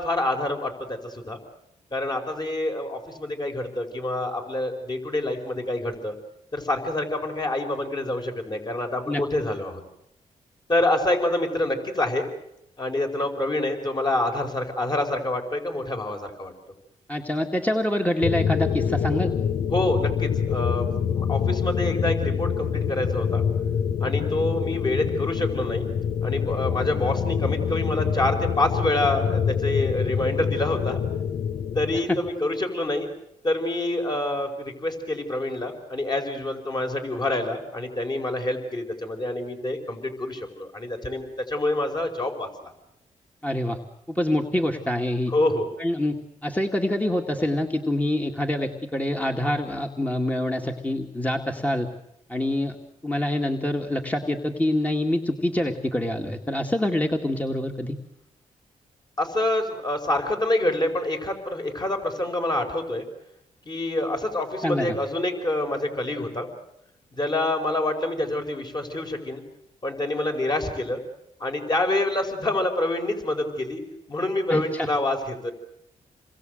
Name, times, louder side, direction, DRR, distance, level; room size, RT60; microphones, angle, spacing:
voice 1, 0.0-1.4 1.9-6.1 6.5-9.8 10.7-12.3 12.8-16.5 19.7-23.4 24.0-25.9 26.2-31.0 31.7-33.1 33.4-42.7 45.3-45.7 59.2-63.0 63.6-66.5 67.1-69.4 69.8-71.0 71.4-73.8 74.1-75.5, left 1 dB, 30° left, 4 dB, 5.0 m, -27 dB
voice 2, 17.1-19.3 43.4-43.8 44.1-45.3 45.8-46.2 46.4-51.9 52.3-52.8 53.0-58.0 64.6-65.0 74.5-74.9, left 1 dB, 10° left, 2 dB, 2.2 m, -26 dB
Windy Mystic Ambience, 18.2-32.0, left 7 dB, 75° left, 1.0 m, -26 dB
28.5 x 22.0 x 8.0 m, 0.83 s
cardioid pair, 85°, 14 cm